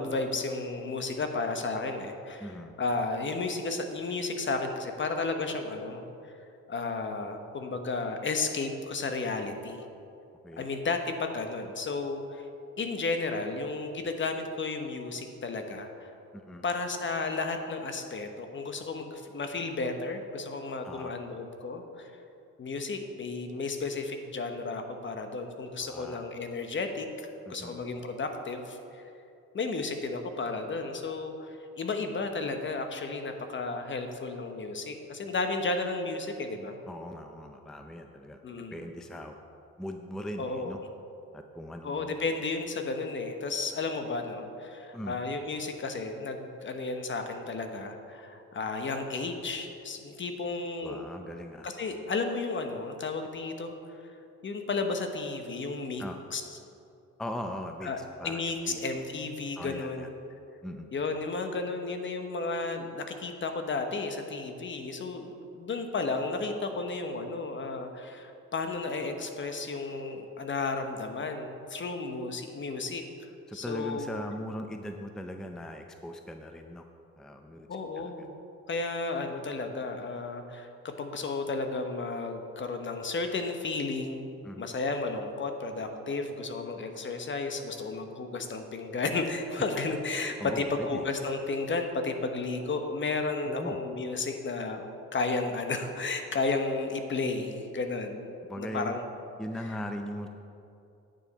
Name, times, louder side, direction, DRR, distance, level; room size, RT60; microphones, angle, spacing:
voice 1, 0.0-2.5 2.8-6.0 6.7-9.8 10.6-12.5 12.8-16.1 16.6-22.1 22.6-29.0 29.5-36.8 38.4-38.8 40.4-40.7 41.8-51.0 51.6-53.8 54.4-56.0 56.3-56.4 57.8-60.1 60.9-73.0 73.5-74.1 77.7-78.4 78.7-84.3 84.6-94.8 95.1-99.0, left 3 dB, 40° left, 6 dB, 1.0 m, -33 dB
voice 2, 2.4-2.7 10.4-10.7 16.3-16.6 20.8-21.1 25.8-26.2 27.5-27.8 36.9-38.4 38.7-39.4 39.8-40.8 41.3-42.2 44.9-45.2 50.8-51.7 56.0-56.2 57.2-58.8 59.6-60.1 60.6-60.9 73.5-76.8 77.2-77.7 78.0-78.1 84.4-84.7 90.1-91.0 93.5-93.8 98.5-99.0 99.4-100.3, equal, ahead, 5 dB, 0.5 m, -39 dB
9.1 x 7.2 x 5.3 m, 2.7 s
cardioid pair, 90°, 30 cm